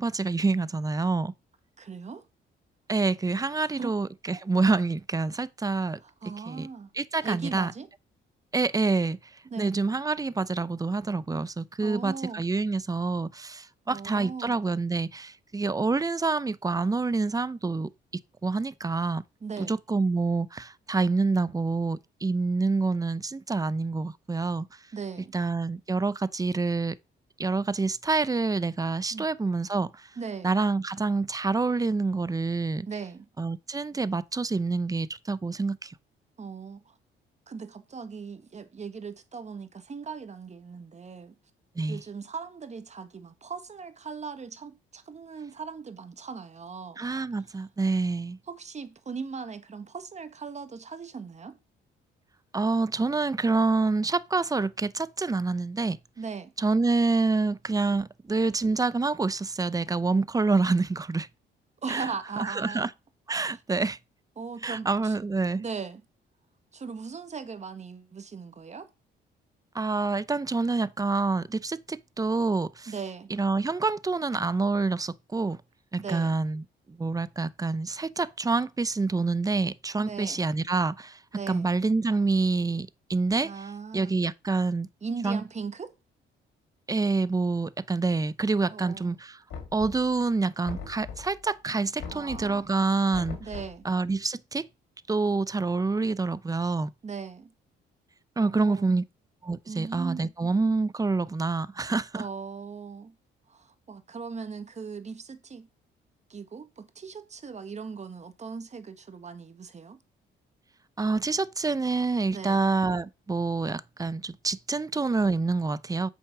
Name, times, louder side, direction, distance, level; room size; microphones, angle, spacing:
voice 1, 0.0-1.3 2.9-6.0 6.5-6.7 6.9-7.7 8.5-9.2 9.6-19.2 19.6-24.7 25.3-26.9 27.4-30.1 30.4-32.9 33.4-35.9 41.8-42.0 47.0-48.4 52.5-56.0 56.6-61.3 61.9-62.1 62.4-62.9 63.3-64.0 64.6-65.6 69.7-72.9 73.3-75.6 75.9-81.2 81.5-83.5 83.9-84.9 85.2-85.4 86.9-89.4 89.7-93.4 93.8-94.7 95.1-96.9 98.4-99.0 99.4-102.3 111.0-116.1, right 3 dB, 20° right, 0.6 m, -27 dB
voice 2, 1.8-2.2 3.6-3.9 4.3-4.4 6.0-6.9 7.2-7.9 9.4-9.8 11.8-12.4 13.9-14.5 19.4-19.7 24.9-25.3 29.1-29.3 30.2-30.5 32.9-33.3 36.4-36.9 37.5-41.4 41.9-47.1 48.5-51.6 56.2-56.5 61.8-62.9 63.5-63.6 64.4-65.2 65.6-66.0 66.7-68.9 72.9-73.3 76.0-76.4 80.0-80.4 81.3-81.7 83.4-84.2 85.0-85.9 88.7-89.2 92.1-92.9 93.4-93.8 97.0-97.5 98.4-99.0 99.7-100.3 102.1-103.1 103.5-105.7 106.3-110.0 112.3-112.6, right 5 dB, 35° right, 1.5 m, -39 dB
Knock, 89.5-90.2 90.6-91.4 92.0-92.6 93.1-93.8, left 6 dB, 80° left, 3.0 m, -40 dB
8.0 x 6.4 x 6.1 m
cardioid pair, 90°, 20 cm